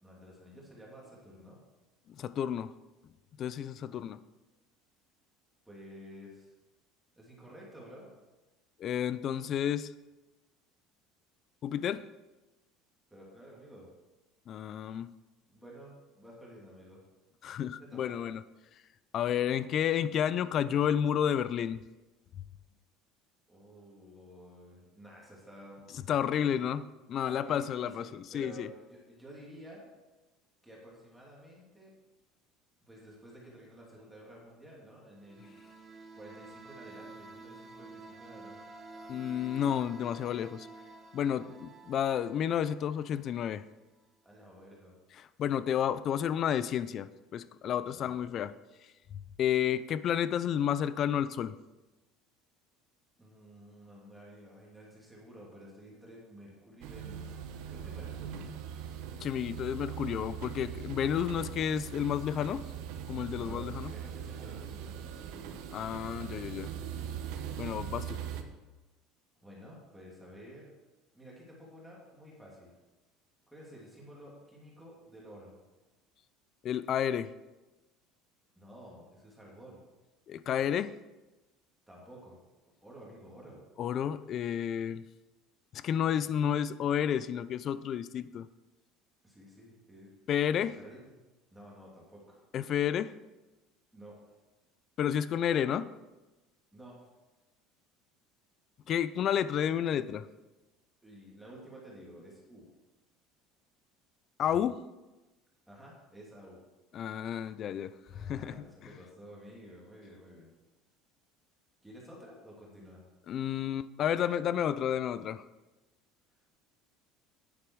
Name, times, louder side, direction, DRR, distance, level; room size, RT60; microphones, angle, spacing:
voice 1, 0.0-1.6 3.9-4.1 5.6-6.5 7.2-8.1 13.1-13.9 15.5-17.0 17.8-18.2 23.5-26.0 26.4-26.7 27.2-29.9 30.6-31.9 32.9-35.6 36.1-38.6 44.2-45.0 47.9-48.1 53.2-57.4 57.7-58.4 63.3-65.6 69.4-70.7 71.1-72.8 73.5-75.5 78.5-79.8 81.9-82.4 82.8-83.6 89.2-91.0 91.5-92.4 93.9-94.2 96.7-97.1 101.0-102.7 105.7-106.6 108.1-110.5 111.8-113.1, equal, 5° right, -5 dB, 3.0 m, -51 dB
voice 2, 2.2-2.7 3.4-4.2 8.8-9.9 11.6-12.0 14.5-15.1 17.4-18.4 19.1-21.8 26.1-26.8 27.1-28.7 39.1-40.7 41.1-43.6 45.4-48.5 49.4-51.5 59.2-62.6 63.1-63.9 65.7-66.7 67.6-68.2 76.6-77.3 80.3-80.9 83.8-85.0 85.7-88.5 90.3-90.7 92.5-93.1 95.0-95.9 98.9-100.3 104.4-104.7 106.9-108.5 113.3-115.4, left 9 dB, 45° left, 16 dB, 0.5 m, -31 dB
sound 1, 35.1-43.7, right 3 dB, 25° right, 1.2 m, -50 dB
sound 2, 56.8-68.4, right 8 dB, 75° right, 1.1 m, -41 dB
10.0 x 9.6 x 4.8 m, 1.1 s
supercardioid pair, 120°, 0 cm